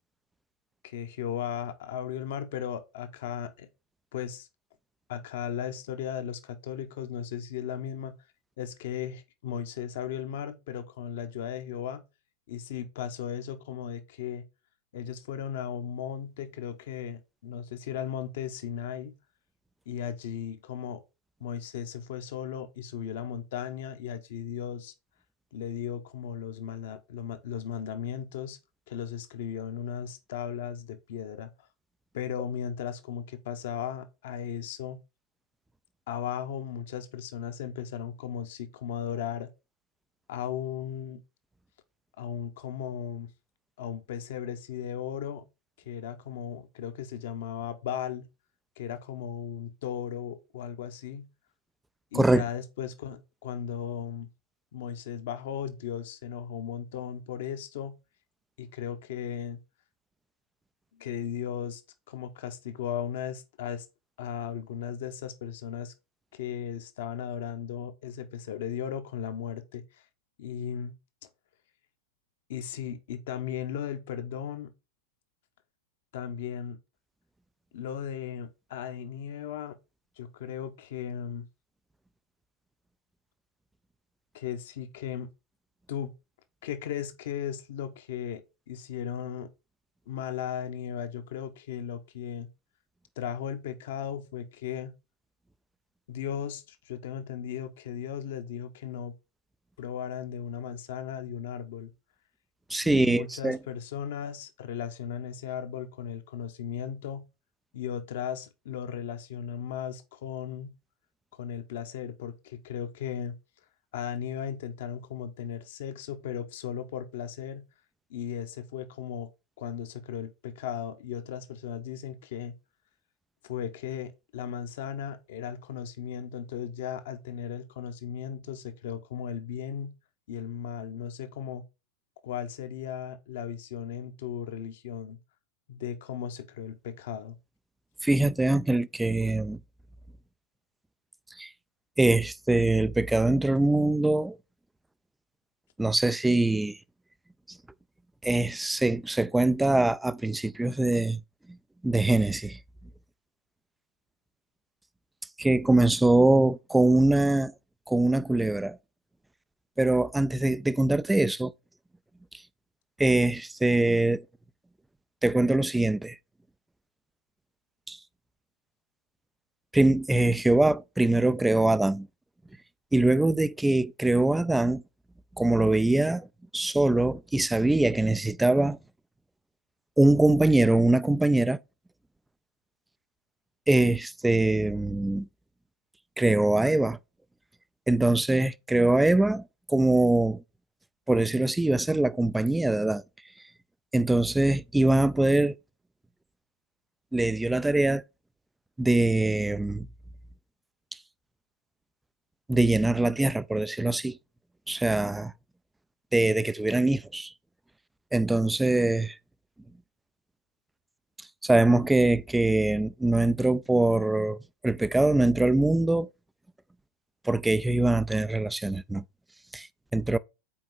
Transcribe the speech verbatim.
que Jehová abrió el mar, pero acá, eh, pues, acá la historia de los católicos, no sé si es la misma, es que Moisés abrió el mar, pero con la ayuda de Jehová, y si pasó eso como de que ellos fueron a un monte, creo que, no sé si era el monte de Sinai, y allí como Moisés se fue solo y subió la montaña, y allí Dios le dio como los, manda- lo ma- los mandamientos que los escribió en unas tablas de piedra. Pero mientras como que pasaba a eso, abajo muchas personas empezaron como si como a adorar a un, a un como a un pesebre así de oro que era como, creo que se llamaba Baal, que era como un toro o algo así. Y ya Correcto. después cu- cuando Moisés bajó, Dios se enojó un montón por esto y creo que, que Dios como castigó a, una, es- a, es- a algunas de estas personas que estaban adorando ese pesebre de oro con la muerte. Y, y sí, y también lo del perdón, también lo de Adán y Eva, yo creo que, que sí que tú, ¿qué crees que es lo que hicieron mal a Adán y Eva? Yo creo que lo que trajo el pecado fue que Dios, yo tengo entendido que Dios les dijo que no probaran de una manzana, de un árbol. Y Sí, muchas sí. personas relacionan ese árbol con el conocimiento y otras lo relacionan más con, con el placer, porque creo que Adán y Eva intentaron como tener sexo, pero solo por placer, y ese fue como cuando se creó el pecado. Y otras personas dicen que fue que la manzana era el conocimiento, entonces ya al tener el conocimiento se creó como el bien y el mal. No sé cómo cuál sería la visión en tu religión de cómo se creó el pecado. Fíjate, Ángel, que este, el pecado entró al mundo, no sé si es- se, se cuenta a principios de, de Génesis, que comenzó con una, con una culebra. Pero antes de, de contarte eso, este, te cuento lo siguiente. Prim- eh, Jehová primero creó a Adán y luego de que creó a Adán, como lo veía solo y sabía que necesitaba un compañero o una compañera, este, mm, creó a Eva. Entonces creó a Eva como, por decirlo así, iba a ser la compañía de Adán. Entonces iban a poder, le dio la tarea de, mm, de llenar la tierra, por decirlo así. O sea, de, de que tuvieran hijos. Entonces, sabemos que, que no entró por el pecado, no entró al mundo porque ellos iban a tener relaciones, no. Entró.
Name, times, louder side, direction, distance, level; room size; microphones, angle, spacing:
voice 1, 0.8-3.7 4.1-4.5 5.1-8.1 8.6-12.0 12.5-14.4 14.9-19.1 19.9-21.0 21.4-24.9 25.5-28.6 28.9-31.5 32.1-35.0 36.1-39.5 40.3-41.2 42.2-43.3 43.8-45.4 45.8-48.3 48.8-51.3 52.1-54.3 54.7-58.0 58.6-59.6 60.9-61.8 62.1-63.8 64.2-65.9 66.3-69.8 70.4-70.9 72.5-74.7 76.1-76.8 77.7-79.8 80.2-81.5 84.3-85.3 85.9-86.1 86.6-89.5 90.1-92.5 93.2-94.9 96.1-99.1 99.8-101.9 102.8-107.3 107.7-110.7 111.3-113.3 113.9-117.7 118.1-119.3 119.6-122.5 123.4-129.9 130.3-131.6 132.2-135.2 135.7-137.4, left 9 dB, 55° left, 0.9 m, -36 dB
voice 2, 102.7-103.6 138.0-139.6 141.4-141.5 142.0-144.4 145.8-146.8 148.2-151.2 151.8-152.6 155.4-157.5 157.9-158.8 159.8-161.5 163.0-164.2 165.2-166.2 167.9-168.0 169.7-172.1 172.9-174.8 175.4-176.3 176.5-178.8 180.0-181.6 183.7-185.3 186.2-187.0 187.9-189.4 189.7-190.4 191.1-193.0 193.9-195.5 197.1-198.0 198.8-199.9 202.5-204.2 204.7-205.3 206.1-207.3 208.1-209.2 211.4-214.4 214.6-216.1 217.3-219.0 219.5-219.7 219.9-220.2, right 2 dB, 5° right, 0.3 m, -23 dB
5.7 x 4.6 x 4.6 m
figure-of-eight pair, 90°, 0 cm